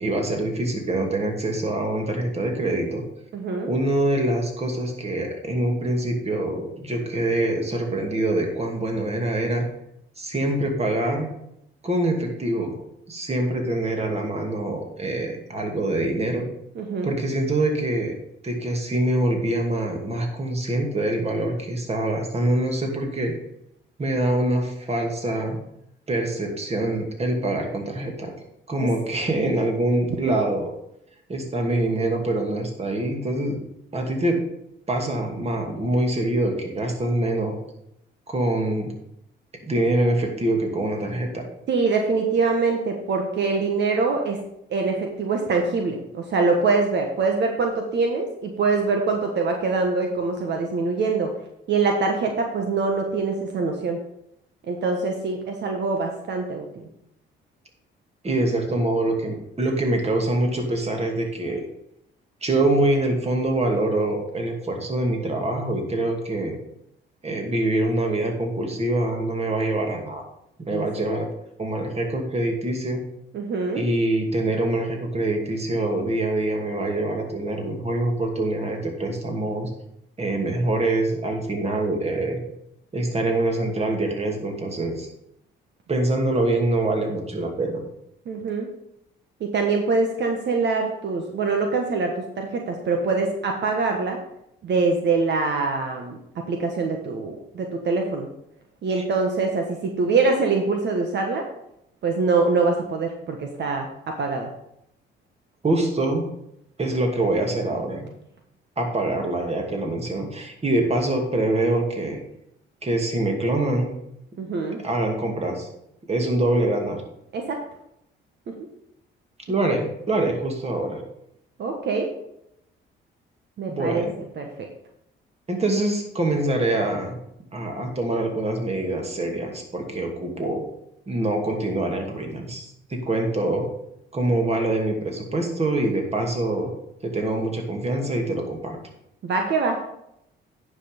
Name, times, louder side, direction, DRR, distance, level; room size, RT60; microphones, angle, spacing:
voice 1, 0.0-3.0 3.7-9.7 10.2-11.3 11.8-12.8 13.1-16.5 17.0-18.1 18.4-23.4 24.0-25.6 26.1-28.3 28.7-30.7 31.3-33.6 33.9-34.4 34.9-37.6 38.3-38.9 39.6-41.5 58.2-61.6 62.4-66.6 67.2-70.3 70.6-71.3 71.6-73.0 73.8-79.7 80.2-82.4 82.9-85.1 85.9-87.9 98.9-99.0 105.6-106.3 106.8-108.1 108.8-112.2 112.8-114.0 114.8-115.7 116.1-117.0 119.5-121.0 123.7-124.1 125.5-127.2 127.5-130.6 131.1-133.7 134.1-136.7 137.0-138.8, right 1 dB, 30° right, 2 dB, 2.5 m, -24 dB
voice 2, 3.3-3.7 16.7-17.1 28.8-28.9 30.3-30.4 41.7-44.4 44.7-51.3 51.7-54.0 54.7-56.8 70.7-70.8 73.3-73.8 88.3-88.7 89.4-94.2 94.6-98.3 98.8-101.5 102.0-104.5 114.4-114.8 117.3-117.6 118.5-118.6 121.6-122.1 123.6-124.1 124.4-124.7 139.2-139.8, right 4 dB, 65° right, 3 dB, 1.4 m, -24 dB
9.6 x 6.2 x 5.2 m, 0.79 s
cardioid pair, 90°, 20 cm